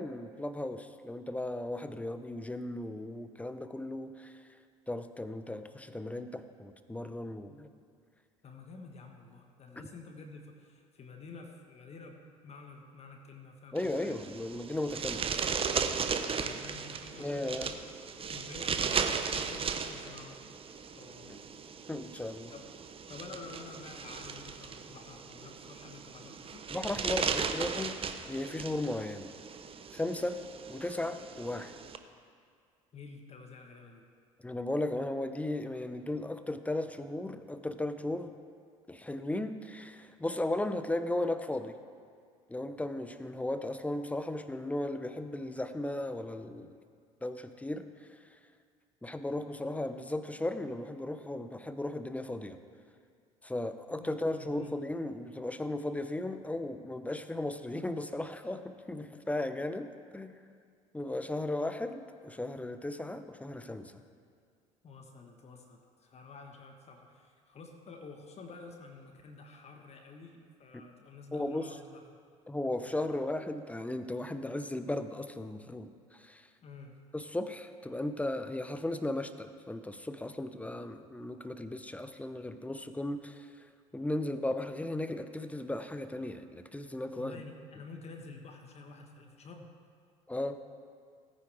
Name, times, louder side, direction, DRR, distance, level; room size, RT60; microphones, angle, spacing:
voice 1, 0.0-4.4 4.9-7.7 9.8-9.9 13.7-15.6 17.2-17.7 21.3-21.4 21.9-22.5 26.7-27.9 28.3-29.3 29.9-30.4 30.7-31.7 34.4-38.3 38.9-41.8 42.5-46.8 47.2-48.2 49.0-52.6 53.4-60.3 60.9-64.0 70.7-70.8 71.3-71.8 72.5-76.5 77.1-83.5 83.9-87.4 90.3-90.6, left 1 dB, 10° left, 10 dB, 0.8 m, -36 dB
voice 2, 8.4-14.1 16.3-17.8 18.3-20.5 21.0-21.4 22.5-22.7 23.1-26.7 32.9-34.0 54.0-54.8 64.8-72.2 72.8-73.3 76.6-77.0 87.2-89.7, left 3 dB, 35° left, 3 dB, 1.4 m, -50 dB
sound 1, 13.8-32.0, right 6 dB, 30° right, 0.9 m, -37 dB
17.5 x 9.7 x 3.5 m, 2.1 s
hypercardioid pair, 65°, 18 cm